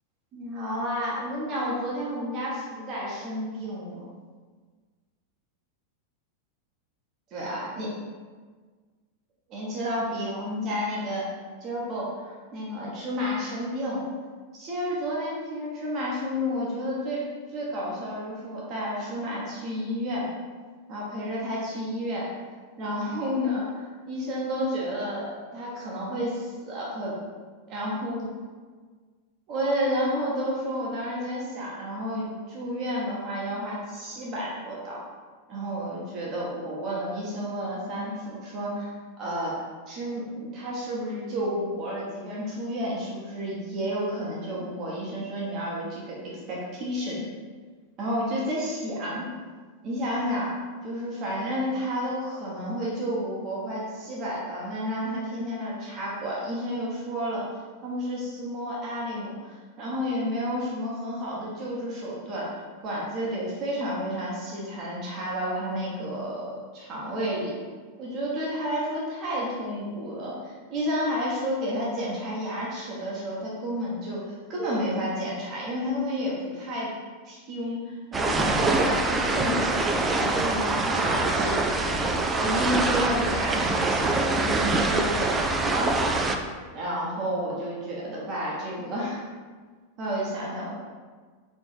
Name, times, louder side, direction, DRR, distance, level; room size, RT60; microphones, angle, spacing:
voice 1, 0.3-4.0 7.3-7.9 9.5-11.2 11.6-14.1 14.5-17.2 17.5-20.3 20.9-22.3 22.8-27.2 27.7-28.3 29.5-35.0 35.5-38.9 39.2-39.6 39.9-46.2 46.5-47.2 48.0-49.3 49.8-50.5 50.8-57.4 57.8-62.5 62.8-67.6 68.0-76.9 77.2-81.9 82.4-85.9 86.7-89.2 90.0-90.7, equal, 35° right, -5 dB, 1.1 m, -31 dB
sound 1, 78.1-86.4, right 2 dB, 15° right, 0.3 m, -24 dB
4.3 x 3.0 x 3.1 m, 1.5 s
figure-of-eight pair, 90°, 0 cm